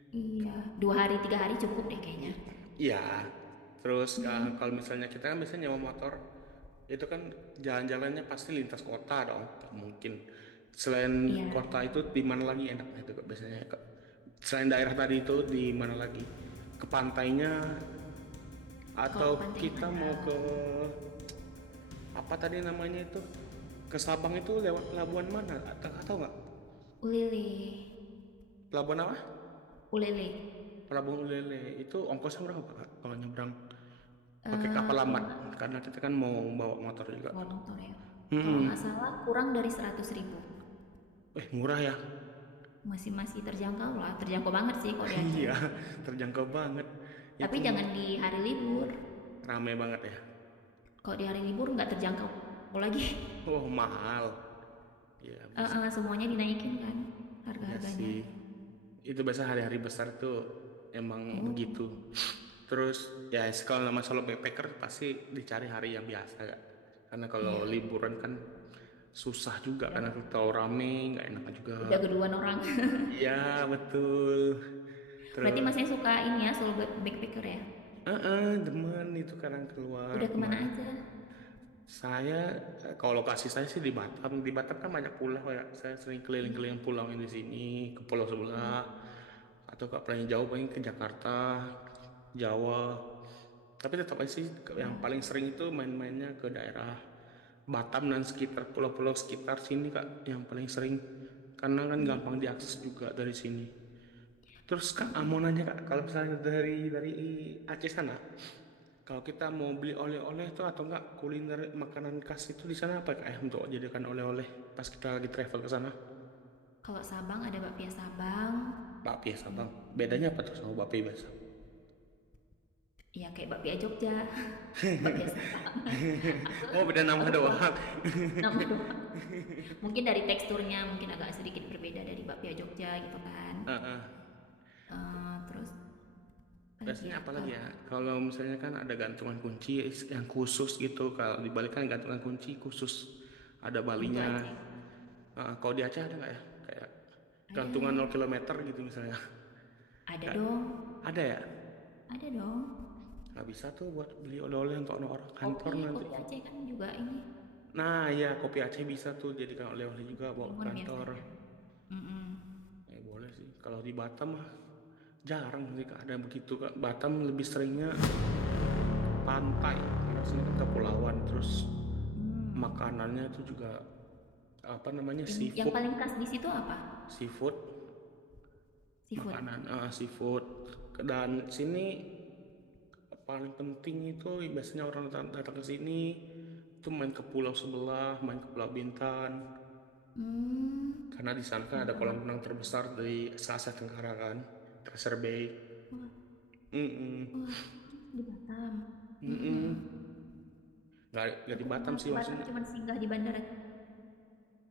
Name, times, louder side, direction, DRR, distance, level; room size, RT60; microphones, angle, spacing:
voice 1, 0.1-2.4 4.2-4.5 11.3-11.7 19.1-20.4 27.0-27.9 29.9-30.3 34.4-35.3 37.3-38.0 38.4-40.4 42.8-45.5 47.4-49.0 51.0-52.3 52.7-53.2 55.6-57.1 57.4-58.2 61.3-61.8 67.4-67.7 69.8-70.1 71.8-73.1 75.2-77.7 80.1-81.1 86.4-86.6 88.6-88.8 94.8-95.1 102.0-102.2 104.5-104.6 105.0-105.3 116.8-118.7 119.5-119.7 120.0-120.2 123.1-124.6 125.0-125.4 125.7-126.8 127.2-127.6 128.4-128.8 129.6-133.7 134.9-135.7 136.8-137.6 144.0-144.5 147.5-148.0 150.1-150.7 152.1-152.7 155.4-157.2 160.4-161.3 161.9-162.4 172.2-172.7 175.3-176.8 179.1-179.4 190.2-191.0 191.7-192.2 195.9-196.1 197.3-197.6 197.8-198.8 199.3-199.8 201.7-203.4, left 3 dB, 40° left, 7 dB, 0.5 m, -35 dB
voice 2, 2.2-3.3 3.8-6.2 6.9-13.8 14.4-16.3 16.8-17.9 18.9-21.0 22.1-23.3 23.9-26.3 28.7-29.2 30.9-33.6 34.5-37.4 38.3-38.7 41.3-42.1 45.0-47.9 49.4-50.2 53.5-54.4 55.2-55.6 57.6-58.3 59.0-60.5 60.9-62.4 62.7-66.6 67.1-68.5 68.7-68.9 69.1-72.0 73.1-75.7 78.1-80.7 81.3-81.5 81.9-89.4 89.7-91.8 92.3-93.0 93.3-93.4 93.8-97.0 97.7-101.0 101.6-103.7 104.7-108.6 109.1-115.9 119.0-121.3 124.7-128.4 129.1-129.8 133.7-134.1 134.7-134.9 136.9-144.5 145.4-146.4 146.7-146.9 147.5-149.3 150.2-150.4 151.0-151.5 153.3-156.1 157.7-161.2 162.9-164.6 165.2-168.0 169.1-171.7 172.5-173.9 174.6-175.5 177.1-177.6 179.2-182.0 183.3-186.2 186.8-189.4 191.2-194.5 194.9-195.5 196.7-197.7 199.2-199.8 201.1-202.4, right 5 dB, 50° right, 13 dB, 0.3 m, -35 dB
sound 1, 14.8-26.2, equal, 65° left, 1.0 m, -48 dB
sound 2, 167.9-173.3, left 2 dB, 90° left, 0.8 m, -33 dB
11.5 x 5.7 x 6.9 m, 2.6 s
head